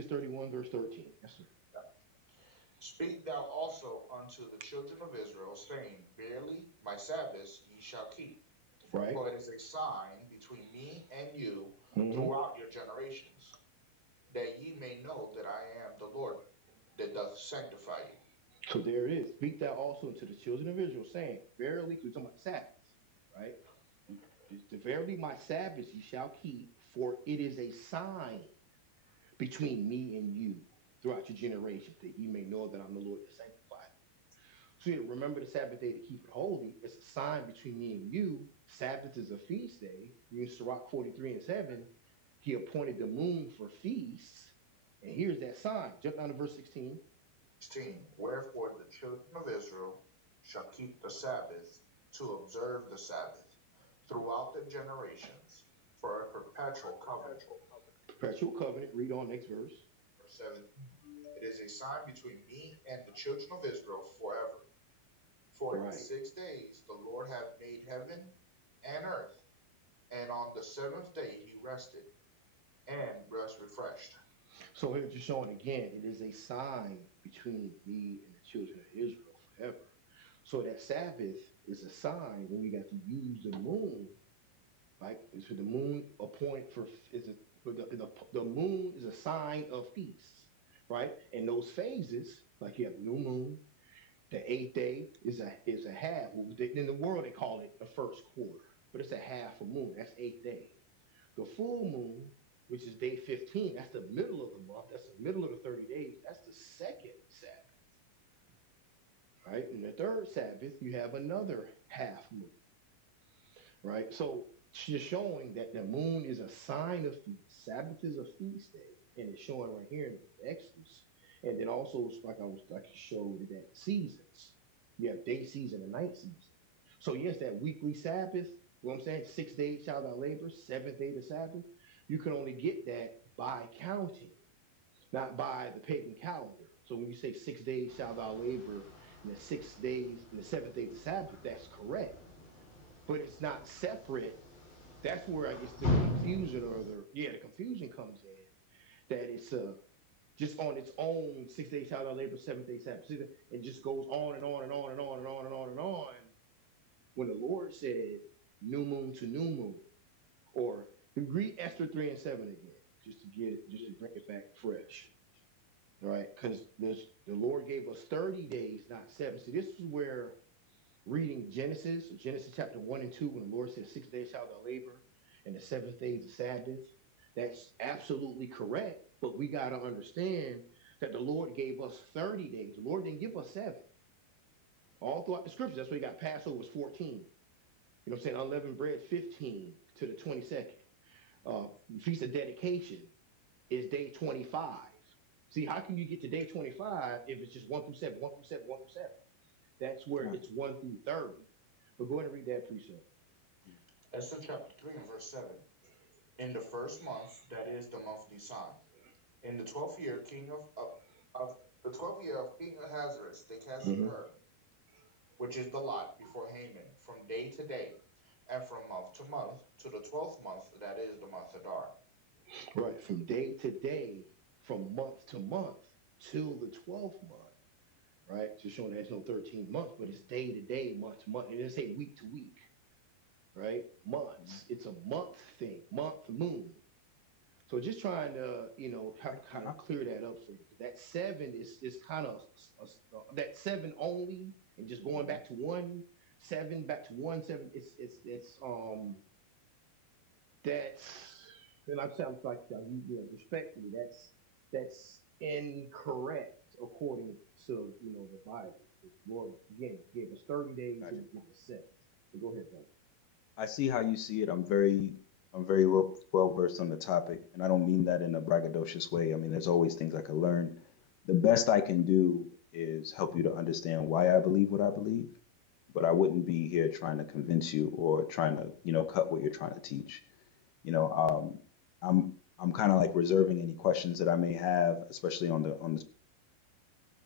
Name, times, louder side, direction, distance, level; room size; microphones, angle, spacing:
voice 1, 0.0-1.5 8.9-9.2 10.6-10.9 11.9-12.3 18.6-22.7 23.3-23.6 24.1-24.2 24.5-28.5 29.4-30.6 31.0-33.9 34.4-41.9 42.4-44.5 45.0-47.0 55.2-55.3 58.2-59.8 65.7-66.0 74.5-77.1 77.3-79.2 79.6-79.8 80.1-84.1 85.0-87.3 87.6-90.4 90.9-93.6 93.8-98.6 98.9-100.7 101.2-102.3 102.7-107.6 109.4-112.5 113.5-114.5 114.7-124.5 125.0-126.3 127.0-128.5 128.8-133.1 133.4-134.3 135.1-142.1 143.1-144.4 145.0-148.4 148.7-149.8 150.4-156.3 157.2-158.2 158.6-159.8 160.5-160.9 161.2-165.1 166.0-170.3 171.1-175.0 175.3-176.8 177.4-183.8 185.0-187.3 188.1-190.8 191.1-193.1 193.7-195.0 195.5-199.1 199.8-201.4 202.0-203.0 213.8-214.1 215.0-215.1 222.5-224.3 224.6-225.8 226.2-227.5 228.3-232.7 233.6-236.7 237.7-244.5 244.8-246.0 246.4-249.2 250.6-254.3 254.7-256.5 256.8-258.7 259.2-261.8 262.3-262.9, right 6 dB, 65° right, 1.5 m, -39 dB
voice 2, 2.3-8.3 9.1-13.6 14.3-16.4 16.9-18.1 23.6-23.7 24.4-24.5 47.6-49.9 50.4-51.8 52.1-53.4 53.7-55.6 56.0-57.4 60.2-60.9 61.3-64.5 65.5-68.3 68.8-69.4 70.1-72.0 72.9-74.2 203.6-203.7 204.1-205.6 206.4-208.7 209.4-210.9 211.3-211.5 211.8-214.3 215.4-217.9 218.2-221.9, right 2 dB, 10° right, 3.5 m, -42 dB
voice 3, 61.1-61.4 163.8-163.9 200.2-200.3 263.6-265.2 265.5-270.8 271.3-272.5 272.7-275.3 276.0-280.2 280.8-281.6 282.0-282.3 282.6-286.0, left 9 dB, 70° left, 2.5 m, -29 dB
sound 1, 137.9-146.9, left 1 dB, 40° left, 7.0 m, -40 dB
17.0 x 16.0 x 2.8 m
omnidirectional pair, 4.4 m